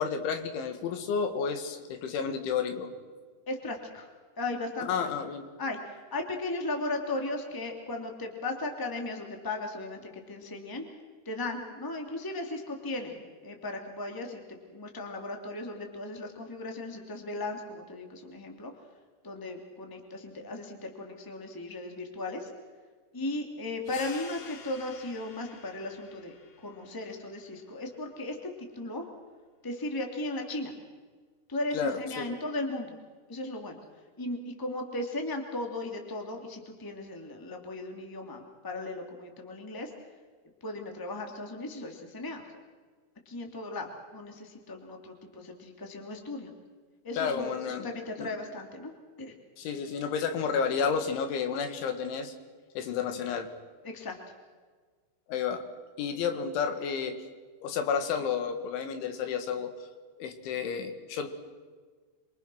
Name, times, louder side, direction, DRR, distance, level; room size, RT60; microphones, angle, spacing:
voice 1, 0.0-2.9 4.9-5.4 31.7-32.4 47.2-47.9 48.2-48.3 49.6-52.3 52.8-53.5 55.3-55.6 56.0-57.2 57.6-59.7 60.2-61.5, left 6 dB, 90° left, 7 dB, 4.3 m, -31 dB
voice 2, 3.4-4.1 4.4-5.1 5.6-10.8 11.2-13.2 13.4-18.7 19.2-22.5 23.1-26.3 26.6-29.0 29.6-30.7 31.5-32.9 33.3-33.8 34.2-39.9 40.6-42.4 43.2-46.5 47.0-48.9 49.2-49.3 53.8-54.2, left 2 dB, 5° left, 3 dB, 1.6 m, -36 dB
sound 1, 23.9-29.0, left 6 dB, 70° left, 3.9 m, -51 dB
26.5 x 24.5 x 6.4 m, 1.5 s
omnidirectional pair, 5.3 m